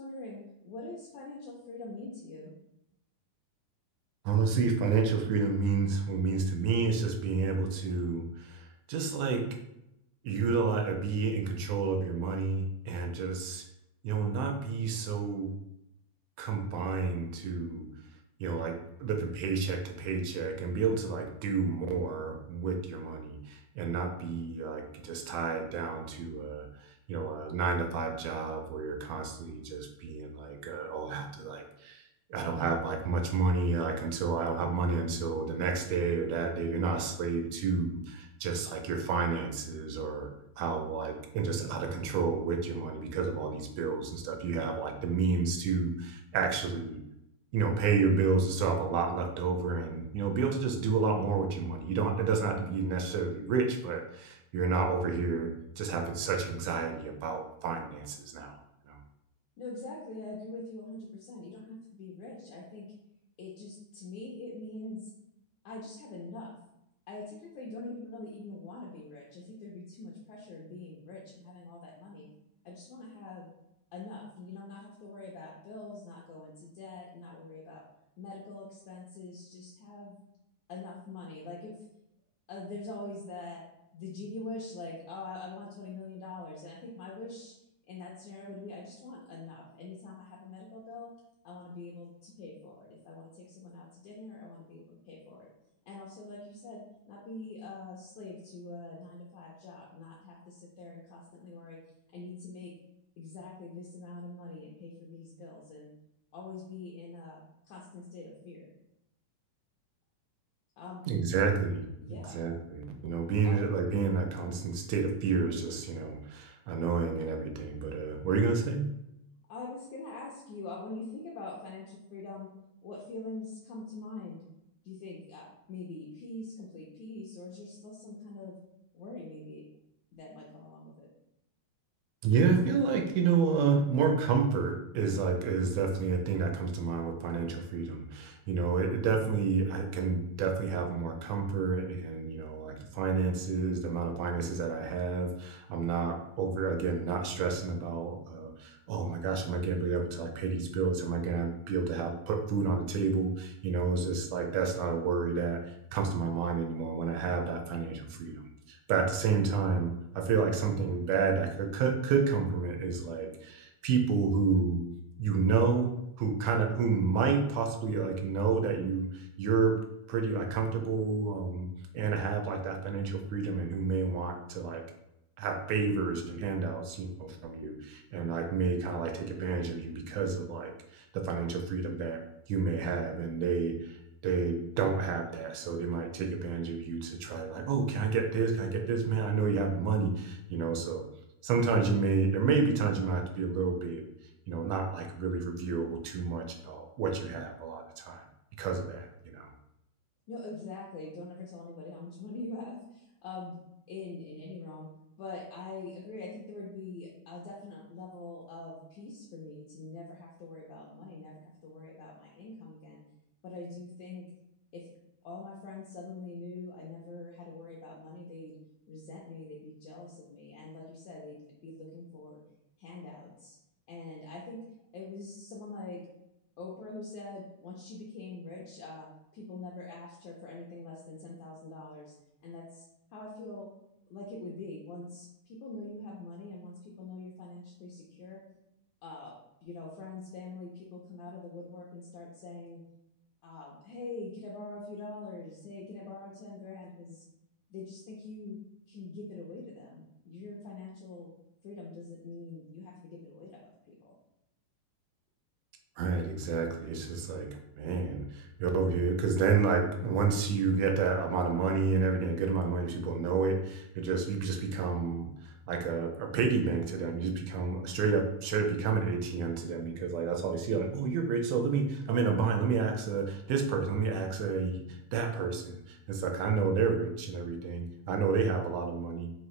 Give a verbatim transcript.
Wondering, what does financial freedom mean to you? Honestly, financial freedom means what it means to me is just being able to just like utilize or be in control of your money and just you know not be so confined to you know like living paycheck to paycheck and be able to like do more with your money and not be like just tied down to a you know a nine to five job where you're constantly just being like uh, oh I have to like I don't have like much money like until I don't have money until the next day or that day. You're not a slave to just like your finances or how like and just out of control with your money because of all these bills and stuff. You have like the means to actually, you know, pay your bills and still have a lot left over and you know, be able to just do a lot more with your money. You don't it doesn't have to be necessarily rich, but you're not over here just having such anxiety about finances now. You know? No, exactly. I agree with you one hundred percent. You don't have to be rich. I think it just, to me, it means I just have enough. I technically don't even really even want to be rich. I think there'd be too much pressure in being rich and having all that money. I just want to have enough, you know, not have to worry about bills, not go into debt, not worry about medical expenses, just have enough money. Like if uh, there's always that the genie wish, like, oh, I, I want twenty million dollars, and I think my wish in that scenario would be, I just want enough. Anytime I have a medical bill, I want to be able to pay for it. If I want to take someone out to dinner, I want to be able to pay for it. And also, like you said, not be a slave to a nine to five job, not have to sit there and constantly worry, I need to make exactly this amount of money and pay for these bills, and always be in a constant state of fear. Um, Exactly, yeah. exactly. You know, being Uh, in- like being in that constant state of fear is just, you know, annoying and everything. But uh what are you gonna say? I was gonna ask you, uh, when you think about financial freedom, what feelings come to mind? Do you think uh, maybe peace, complete peace, or is there still some kind of worry maybe that might come along with it? Yeah, I feel like, you know, uh, more comfort is like is definitely a thing that comes to mind with financial freedom. You know, it, it definitely I can definitely have more comfort and, you know, like the finances, the amount of finances that I have. I'm not over again, not stressing about uh, oh my gosh, am I gonna be able to like pay these bills? Am I gonna be able to have put food on the table? You know, it's just like that's not a worry that comes to my mind anymore when I have that financial freedom. But at the same time, I feel like something bad that could could, could come from it is like people who you know who kind of who might possibly like know that you you're pretty like comfortable um, and have like that financial freedom and who may want to like have favors and handouts you know from you and like may kind of like take advantage of you because of like the financial freedom that you may have and they they don't have that, so they might take advantage of you to try like, "Oh, can I get this? Can I get this, man? I know you have the money," you know. So sometimes you may there may be times you might have to be a little bit, you know, not like really reveal too much about what you have a lot of the time because of that, you know. No, exactly. Don't ever tell anybody how much money you have, um, in in any realm. But I agree. I think there would be a definite level of peace for me to never have to worry about money, never have to worry about my income again. But I do think if all my friends suddenly knew I never had to worry about money, they'd resent me, they'd be jealous of me, and like you said, they'd be looking for handouts. And I think it was someone like Oprah who said once she became rich, uh, people never asked her for anything less than ten thousand dollars. And that's how I feel like it would be. Once people know you have money and once people know you're financially secure, uh, you know, friends, family, people come out of the woodwork and start saying, uh, hey, can I borrow a few dollars? Hey, can I borrow ten grand? Because they just think you can give it away to them. Your financial freedom doesn't mean you have to give it away to other people. Right, exactly. It's just like, man, you're over here. Because then, like, once you get that amount of money and everything, a good amount of money, people know it. It just you just become like a, a piggy bank to them. You just become straight up, straight up become an A T M to them because like that's all they see. Like, oh, you're rich, so let me. I'm in a bind. Let me ask uh, this person. Let me ask uh, that person. It's like I know they're rich and everything. I know they have a lot of money.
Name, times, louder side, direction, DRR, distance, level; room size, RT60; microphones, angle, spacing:
voice 1, 0.0-2.5 59.6-62.9 63.4-65.1 65.7-66.5 67.1-72.3 72.7-73.5 73.9-77.8 78.2-80.2 80.7-81.8 82.5-83.6 83.9-87.5 87.9-91.1 91.4-95.5 95.9-101.8 102.1-102.7 103.2-105.9 106.3-107.4 107.7-108.7 110.8-111.0 112.0-112.4 113.4-113.6 119.5-122.5 122.8-124.5 124.9-128.6 128.9-129.6 130.1-131.1 200.3-203.6 203.9-204.9 205.2-213.0 213.4-214.2 214.7-214.8 215.2-218.6 218.9-222.4 222.8-223.6 223.9-224.6 224.9-226.0 226.6-229.1 229.3-232.1 232.4-232.9 233.1-233.7 234.1-238.4 239.0-239.3 239.6-242.8 243.4-247.2 247.7-248.6 248.9-251.3 251.6-254.2, left 3 dB, 75° left, -3 dB, 1.9 m, -44 dB
voice 2, 4.3-9.5 10.2-13.7 14.0-15.6 16.4-17.9 18.4-32.0 32.3-40.3 40.6-47.0 47.5-58.6 58.9-59.0 111.1-118.9 132.2-155.6 155.9-164.8 165.2-169.8 170.1-171.7 171.9-174.8 175.4-182.2 182.5-184.0 184.2-191.1 191.4-194.0 194.5-198.2 198.6-199.5 256.0-279.3, right 5 dB, 80° right, 5 dB, 1.9 m, -30 dB
5.6 x 2.5 x 3.1 m, 0.82 s
omnidirectional pair, 3.8 m